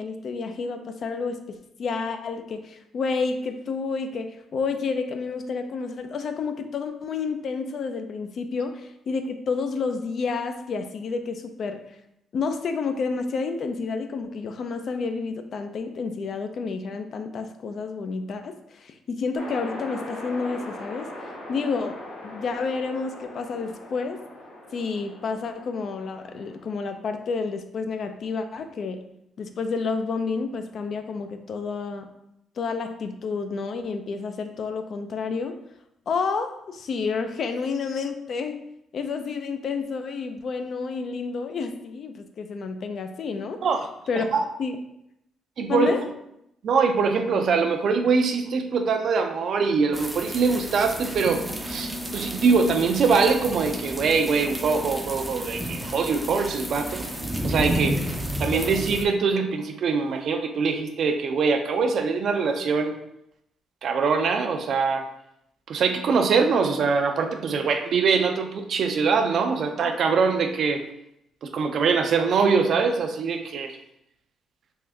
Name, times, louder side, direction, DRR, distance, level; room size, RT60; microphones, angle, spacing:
voice 1, 0.0-1.4 1.8-11.8 12.3-21.1 21.5-24.2 24.7-29.0 29.4-32.1 32.6-35.5 36.1-38.6 38.9-43.6 44.1-44.8 45.7-46.0 58.7-58.8, left 4 dB, 55° left, 7 dB, 0.4 m, -30 dB
sound 1, 19.3-26.7, left 1 dB, 75° left, 1.0 m, -40 dB
voice 2, 44.1-44.5 45.6-45.9 46.6-51.4 51.7-57.1 57.4-58.0 58.4-62.9 63.8-65.1 65.7-70.8 71.4-73.8, right 5 dB, 60° right, 6 dB, 0.4 m, -23 dB
sound 2, 49.9-59.1, equal, 10° right, 0.5 m, -32 dB
sound 3, 50.2-57.4, equal, 80° right, 0.9 m, -39 dB
3.6 x 2.6 x 3.3 m, 0.80 s
cardioid pair, 90°, 0 cm